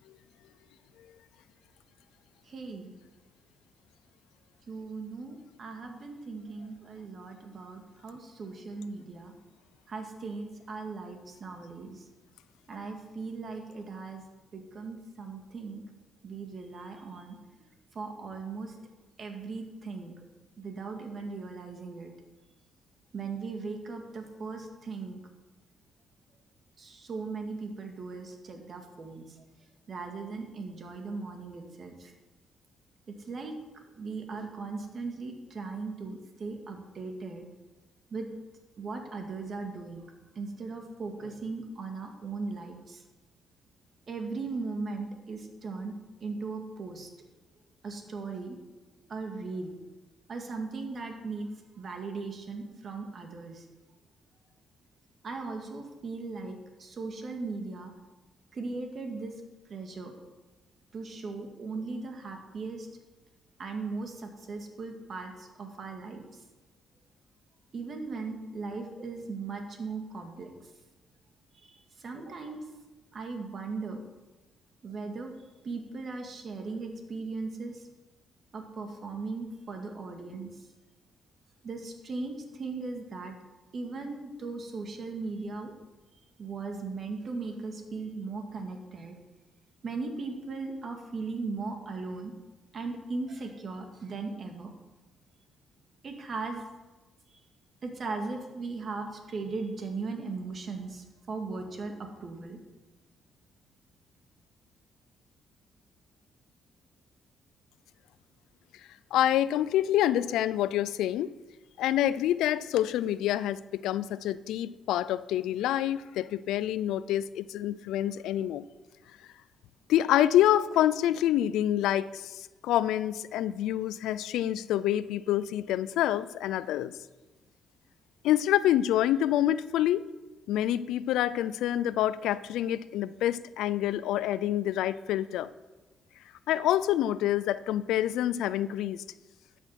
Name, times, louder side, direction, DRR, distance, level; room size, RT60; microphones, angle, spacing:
voice 1, 2.5-2.9 4.7-9.3 9.9-12.0 12.7-14.2 14.5-15.8 16.2-17.4 17.9-18.7 19.2-20.1 20.6-22.1 23.1-25.2 26.8-29.2 29.9-32.1 33.1-33.5 34.0-37.5 38.1-38.3 38.8-40.0 40.4-43.0 44.1-46.0 46.2-47.1 47.8-48.6 49.1-49.8 50.3-53.7 55.2-57.9 58.5-59.3 59.7-60.1 60.9-62.9 63.6-66.2 67.7-70.5 71.6-72.6 73.1-74.0 74.8-75.3 75.6-77.8 78.5-80.6 81.6-83.3 83.7-85.7 86.4-89.2 89.8-92.3 92.7-94.7 96.0-96.6 97.8-102.6, right 4 dB, 50° right, 4 dB, 1.9 m, -38 dB
voice 2, 109.1-111.3 111.8-118.6 119.9-126.9 128.2-130.0 130.5-135.5 136.5-139.0, left 12 dB, 90° left, 17 dB, 0.3 m, -27 dB
12.5 x 6.3 x 5.7 m, 1.2 s
cardioid pair, 90°, 0 cm